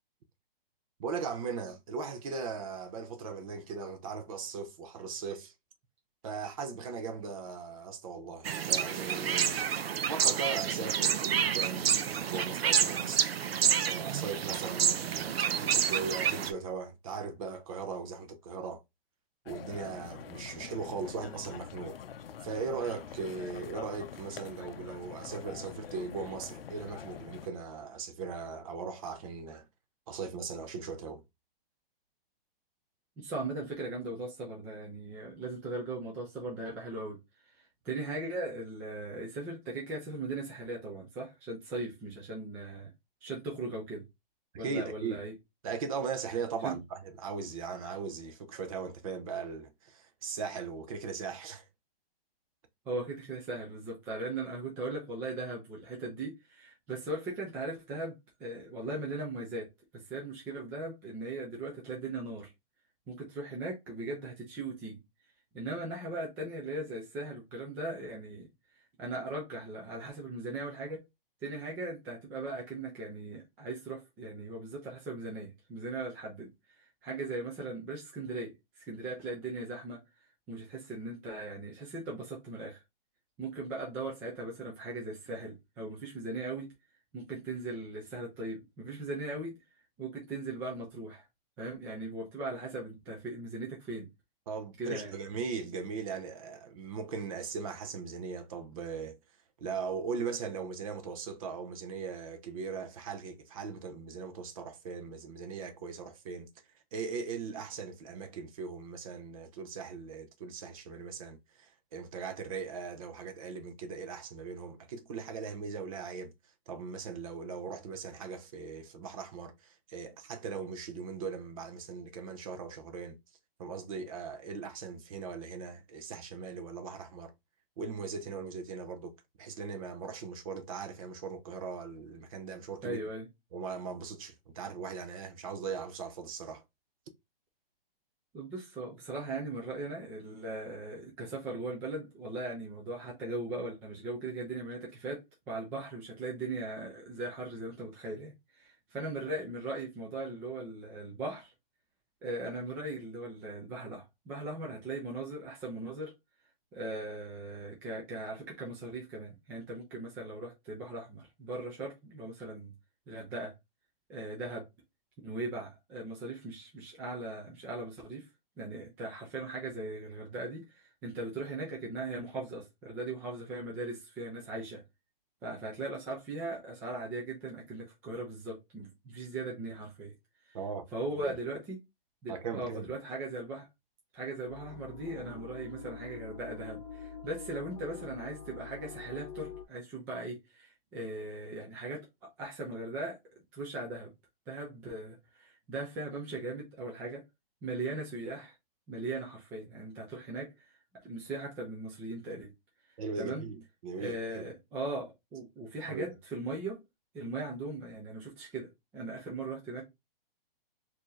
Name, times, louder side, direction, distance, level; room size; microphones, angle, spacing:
voice 1, 1.0-5.5 6.2-9.7 10.0-13.3 13.8-18.8 19.5-22.0 22.4-29.6 30.1-31.2 44.5-45.2 45.6-51.6 94.5-99.2 99.6-106.5 106.9-116.3 116.7-123.2 123.6-127.3 127.8-129.1 129.4-133.0 133.5-136.6 180.5-180.9 181.2-181.3 182.3-182.9 203.0-204.4 205.9-206.1, right 5 dB, 35° right, 0.8 m, -39 dB
sound 1, 8.4-16.5, right 8 dB, 80° right, 0.6 m, -29 dB
sound 2, 19.5-27.5, left 8 dB, 70° left, 0.6 m, -45 dB
voice 2, 33.2-37.2 37.5-42.9 43.2-44.0 44.6-45.3 46.6-46.7 52.9-58.1 58.4-62.5 63.1-65.0 65.5-68.5 69.0-71.0 71.4-76.5 76.8-80.0 80.5-82.8 83.4-86.7 87.1-89.5 90.0-91.2 91.6-94.1 94.8-95.1 132.8-133.3 138.3-151.5 152.2-156.1 156.7-162.7 163.1-163.5 164.1-164.7 165.2-168.3 168.6-174.8 175.4-180.1 180.4-180.6 180.9-181.8 182.2-183.7 184.1-192.1 192.4-193.2 193.5-194.1 194.5-197.2 197.6-198.5 198.9-200.7 201.0-202.5 203.2-203.5 204.0-206.8 207.1-209.9, right 2 dB, 5° right, 0.4 m, -39 dB
sound 3, 184.5-189.6, left 6 dB, 30° left, 1.1 m, -45 dB
4.2 x 2.8 x 3.1 m
hypercardioid pair, 150°, 30 cm